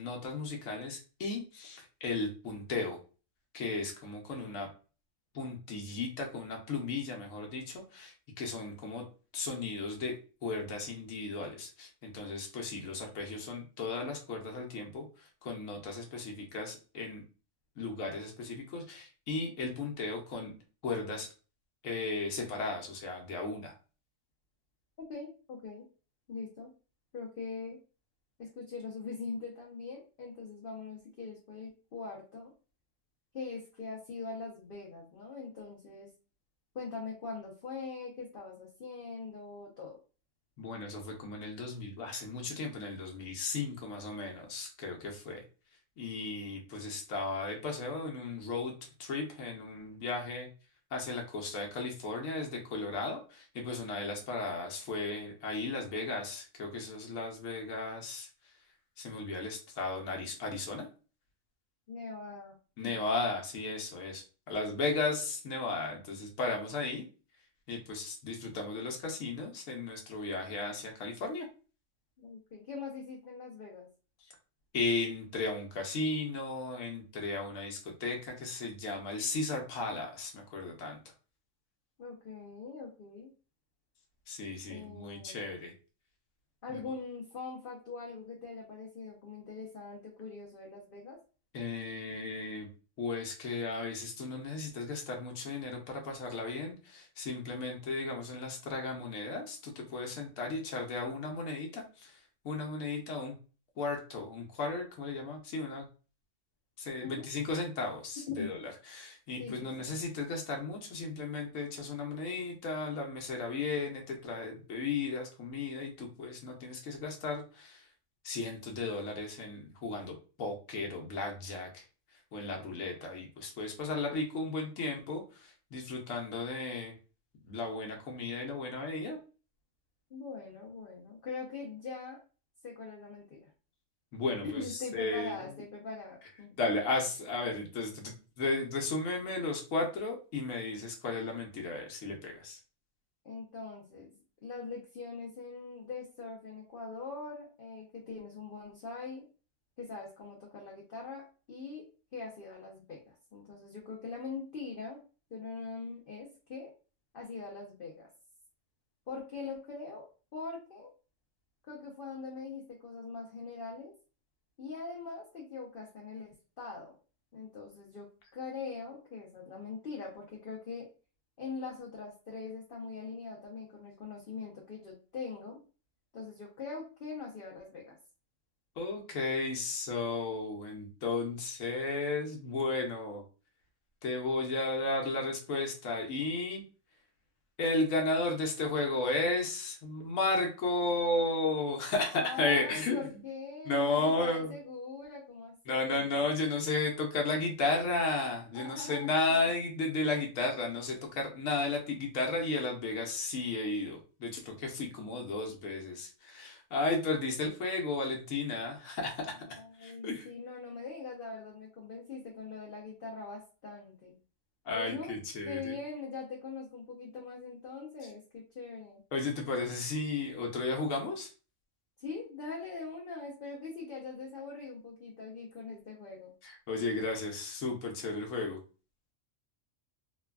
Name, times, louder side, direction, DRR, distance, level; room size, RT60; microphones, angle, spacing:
voice 1, 0.0-3.0 3.5-4.7 5.3-9.0 9.3-10.1 10.4-17.2 17.8-20.5 20.8-21.3 21.8-23.7 40.6-45.4 46.0-48.7 49.0-50.5 50.9-58.3 59.0-60.9 62.8-67.1 67.7-71.5 74.7-81.0 84.3-85.7 86.7-86.8 91.5-92.7 93.0-103.3 103.8-105.8 106.8-117.9 118.2-121.8 122.3-126.9 127.4-129.2 134.1-135.5 136.6-142.6 178.8-183.2 184.0-186.6 187.6-193.1 193.7-194.5 195.7-210.3 214.7-215.7 219.1-221.3 226.4-228.6, left 3 dB, 80° left, 2 dB, 1.1 m, -34 dB
voice 2, 25.0-25.9 26.3-26.7 27.1-27.8 28.4-32.5 33.3-36.1 36.7-40.0 61.9-62.6 62.8-63.0 72.2-73.9 82.0-83.3 84.7-85.7 86.6-91.2 107.0-107.3 108.3-108.6 109.4-110.0 130.1-132.2 132.6-133.5 134.4-136.5 143.2-149.3 149.8-151.9 152.1-155.0 155.3-156.7 157.1-158.1 159.1-160.9 161.7-163.9 164.6-167.0 167.3-170.9 171.4-175.6 176.1-177.9 192.1-196.2 198.5-199.5 209.4-214.2 214.7-215.2 215.4-219.0 222.0-226.3, left 4 dB, 50° left, -2 dB, 0.7 m, -42 dB
3.2 x 2.2 x 2.2 m, 0.35 s
omnidirectional pair, 1.4 m